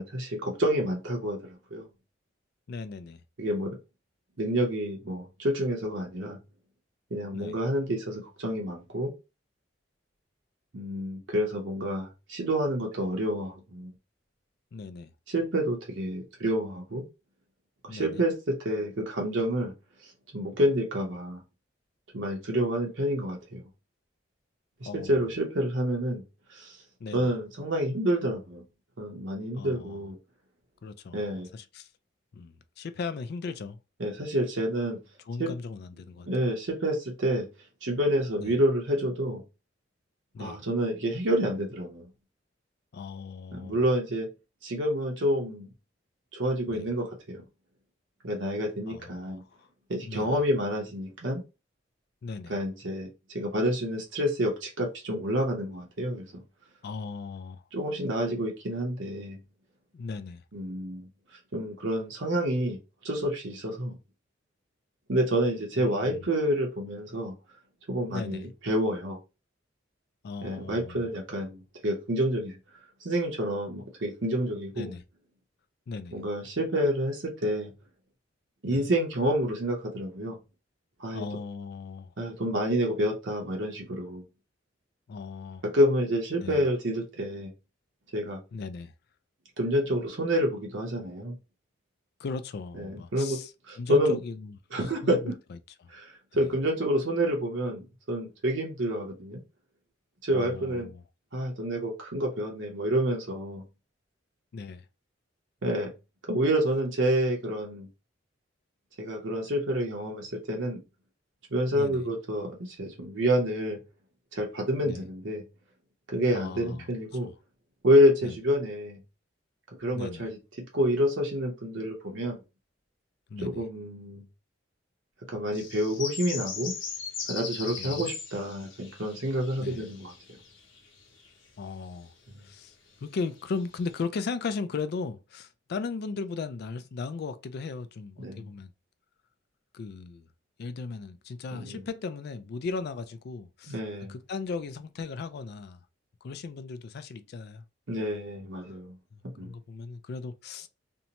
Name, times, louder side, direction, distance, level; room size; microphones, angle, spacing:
voice 1, 0.0-1.8 3.4-3.7 4.4-6.4 7.1-9.1 10.7-13.9 15.3-17.1 17.8-19.7 20.0-21.4 22.1-23.6 24.8-26.2 26.5-26.8 27.1-28.6 29.0-30.2 31.1-31.5 34.0-35.0 35.4-35.5 36.3-37.5 37.8-39.4 40.4-42.1 43.5-44.3 44.6-45.7 46.3-47.4 48.2-49.4 49.9-51.4 52.5-56.4 57.7-59.4 60.5-61.1 61.5-62.8 63.0-64.0 65.1-67.3 67.9-69.2 70.4-72.6 73.0-74.9 76.1-77.7 78.6-80.4 81.0-81.2 82.2-84.2 85.6-87.5 88.1-88.4 89.6-91.4 92.8-93.4 93.7-94.2 94.7-95.4 95.9-99.4 100.2-100.9 101.3-103.6 105.6-105.9 106.3-107.9 109.0-110.8 111.5-113.8 114.3-115.4 116.1-117.3 117.8-119.0 119.8-120.4 120.7-122.4 123.4-124.2 125.3-126.7 127.3-130.1 138.2-138.5 141.5-141.8 143.7-144.1 147.9-149.0 149.4-149.5, equal, 70° right, 0.8 m, -28 dB
voice 2, 2.7-3.2 7.3-7.6 14.7-15.1 17.9-18.2 24.8-25.2 27.0-27.3 29.5-30.0 30.8-31.2 31.5-31.9 32.3-33.8 35.3-36.3 38.4-38.5 40.3-40.6 42.9-43.8 46.7-46.9 48.9-49.7 50.0-50.4 52.2-52.5 56.8-57.6 59.9-60.4 65.8-66.3 68.1-68.5 70.2-71.1 74.8-75.0 75.9-76.2 78.7-78.9 81.1-82.1 85.1-85.6 86.4-86.6 88.5-88.9 92.2-93.5 93.8-94.6 95.0-95.9 96.3-96.5 100.3-101.0 104.5-104.8 111.7-112.0 114.8-115.0 116.3-116.9 118.2-118.4 119.9-120.3 123.3-123.6 127.8-128.1 129.6-129.9 131.6-132.1 132.4-132.7 133.0-138.7 139.7-140.3 140.6-143.8 144.1-145.8 146.2-147.6 148.6-148.8 149.1-150.7, left 4 dB, 55° left, 0.3 m, -37 dB
sound 1, 125.5-131.3 131.9-132.0 132.9-133.0 133.4-134.0, left 6 dB, 80° left, 0.8 m, -39 dB
2.6 x 2.1 x 2.8 m
head